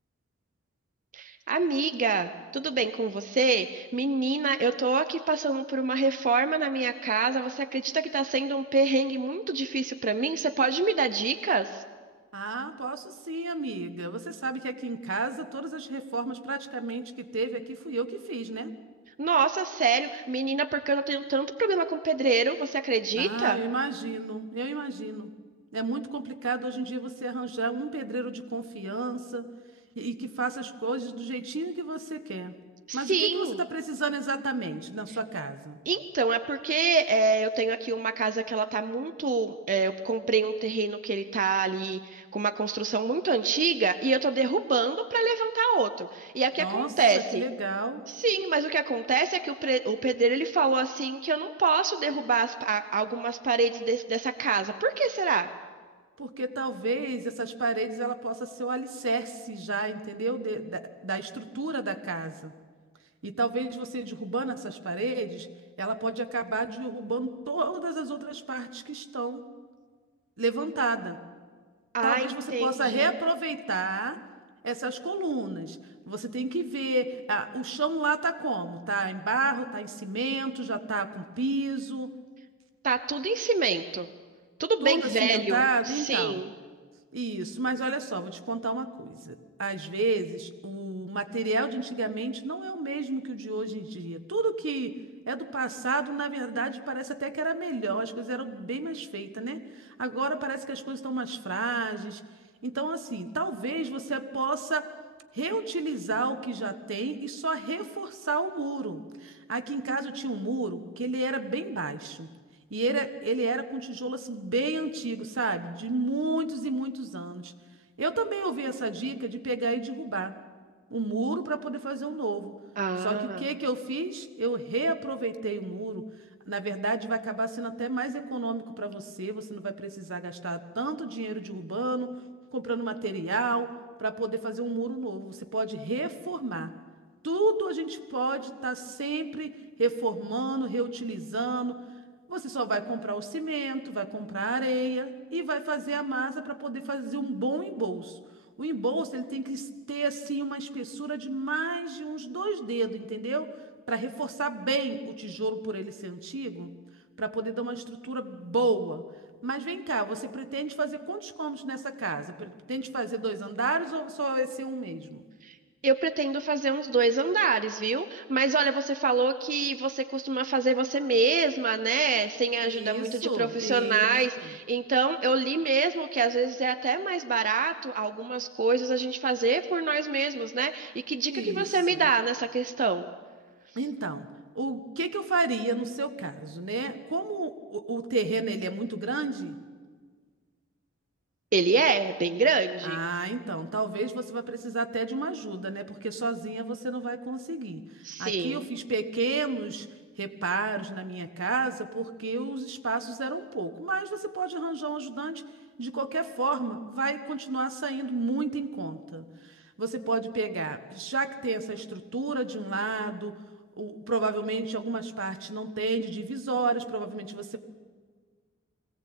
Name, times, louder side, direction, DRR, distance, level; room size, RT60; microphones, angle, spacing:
voice 1, 1.1-11.8 19.2-23.6 32.9-33.6 35.9-47.4 48.1-55.5 71.9-73.1 82.8-84.1 84.6-86.5 122.8-123.4 165.4-165.5 165.8-183.1 191.5-193.0 198.0-198.6, right 4 dB, 40° right, 10 dB, 0.7 m, -26 dB
voice 2, 12.3-18.7 23.1-25.3 25.7-29.5 30.0-32.5 32.9-35.8 46.6-48.0 56.2-62.5 63.2-65.5 65.8-69.4 70.4-71.2 72.0-74.2 74.6-75.8 76.1-82.1 84.8-86.4 87.1-94.9 95.3-102.2 102.6-104.9 105.3-112.3 112.7-117.5 118.0-120.3 120.9-122.5 123.0-126.0 126.5-132.1 132.5-133.7 134.0-136.7 137.2-141.8 142.3-148.2 148.6-153.5 153.9-156.7 157.2-159.0 159.4-165.2 172.6-174.1 174.4-174.5 181.3-182.0 183.7-184.3 184.5-189.6 192.8-197.8 198.2-199.9 200.2-205.4 205.8-209.2 209.8-213.3 213.8-217.6, right 3 dB, 80° right, 9 dB, 1.4 m, -31 dB
22.0 x 17.0 x 8.7 m, 1.6 s
head